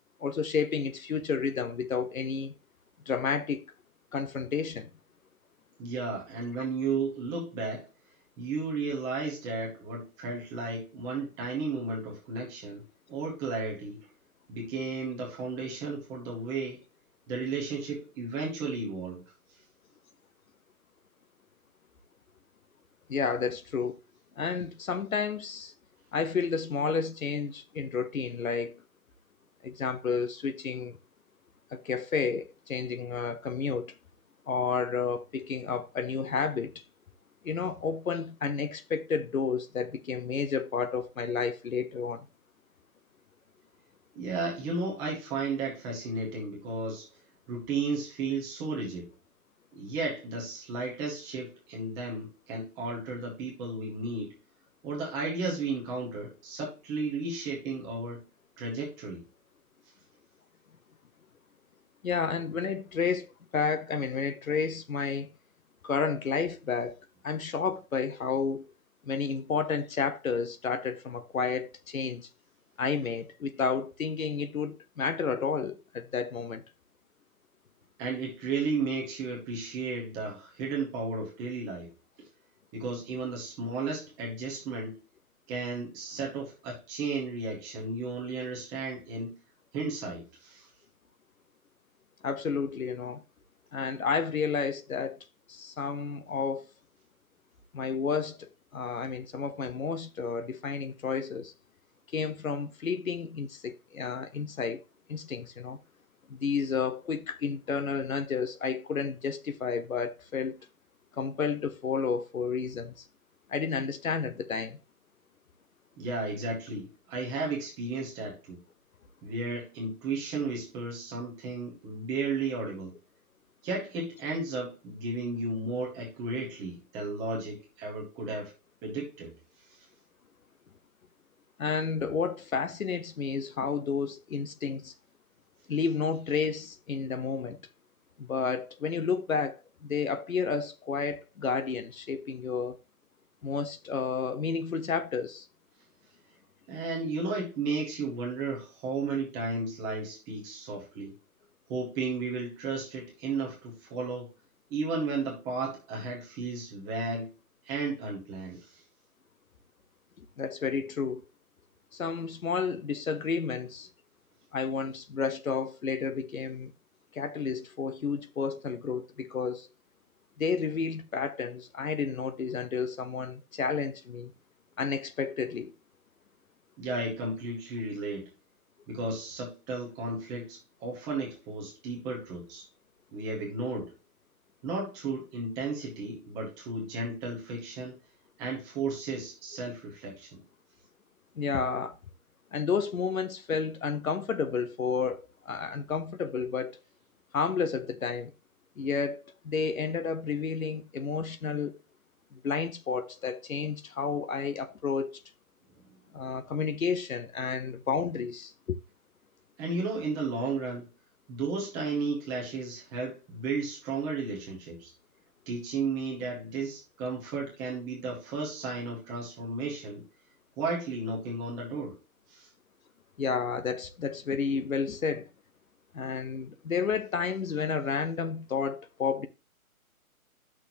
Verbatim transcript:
also shaping its future rhythm without any dramatic confrontation. Yeah, and when you look back, you realize that what felt like one tiny moment of connection or clarity became the foundation for the way the relationship eventually evolved. Yeah, that's true. And sometimes I feel the smallest change in routine, like example, switching a cafe, changing a commute, or uh, picking up a new habit, you know, opened unexpected doors that became major part of my life later on. Yeah, you know, I find that fascinating because routines feel so rigid. Yet, the slightest shift in them can alter the people we meet or the ideas we encounter, subtly reshaping our trajectory. Yeah, and when I trace back, I mean, when I trace my current life back, I'm shocked by how many important chapters started from a quiet change I made without thinking it would matter at all at that moment. And it really makes you appreciate the hidden power of daily life because even the smallest adjustment can set off a chain reaction you only understand in hindsight. Absolutely, you know. And I've realized that some of my worst, uh, I mean, some of my most uh, defining choices came from fleeting instinct, uh, insight, instincts, you know. These uh, quick internal nudges I couldn't justify but felt compelled to follow for reasons I didn't understand at the time. Yeah, exactly. I have experienced that too, where intuition whispers something barely audible, yet it ends up giving you more accurately than logic ever could have predicted. And what fascinates me is how those instincts leave no trace in the moment. But when you look back, they appear as quiet guardians shaping your most uh, meaningful chapters. And you know, it makes you wonder how many times life speaks softly, hoping we will trust it enough to follow, even when the path ahead feels vague and unplanned. That's very true. Some small disagreements I once brushed off later became catalyst for huge personal growth because they revealed patterns I didn't notice until someone challenged me unexpectedly. Yeah, I completely relate because subtle conflicts often expose deeper truths we have ignored, not through intensity but through gentle friction and forces self reflection. Yeah, and those moments felt uncomfortable for uh, uncomfortable but harmless at the time. Yet they ended up revealing emotional blind spots that changed how I approached uh, communication and boundaries. And you know, in the long run, those tiny clashes help build stronger relationships, teaching me that discomfort can be the first sign of transformation, quietly knocking on the door. Yeah, that's that's very well said. And there were times when a random thought popped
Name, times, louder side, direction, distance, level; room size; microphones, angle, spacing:
voice 1, 0.2-2.5 3.1-3.7 4.1-4.9 23.1-24.0 24.4-25.7 26.1-28.8 29.6-31.0 31.7-33.9 34.5-36.8 37.4-42.3 62.0-65.3 65.8-67.0 67.2-68.7 69.0-72.3 72.8-76.6 92.2-93.2 93.7-95.2 95.5-96.6 97.7-101.5 102.1-104.8 105.1-105.8 106.3-110.6 111.2-113.0 113.5-114.8 131.6-134.9 135.7-137.6 138.2-142.8 143.4-145.5 160.4-161.2 161.9-163.9 164.5-166.7 167.1-169.7 170.4-174.3 174.8-175.7 191.4-192.0 192.5-196.8 197.3-198.3 198.8-201.8 202.3-205.2 206.1-208.8 223.2-225.3 225.9-229.3, left 6 dB, 65° left, 1.1 m, -31 dB
voice 2, 5.8-7.9 8.4-12.8 13.1-14.1 14.5-16.8 17.3-19.2 44.1-47.1 47.5-49.1 49.7-54.4 54.8-58.2 58.6-59.2 78.0-81.9 82.2-82.3 82.7-85.0 85.5-89.3 89.7-90.7 116.0-118.6 119.2-122.9 123.6-128.5 128.8-129.3 146.7-151.1 151.7-154.3 154.7-157.3 157.6-158.8 176.8-178.3 178.9-182.7 183.1-183.9 184.6-188.0 188.4-190.4 209.6-210.9 211.3-214.9 215.5-220.0 220.6-222.0 222.3-222.5, right 3 dB, 10° right, 1.1 m, -34 dB
10.0 x 6.2 x 2.8 m
hypercardioid pair, 160°, 44 cm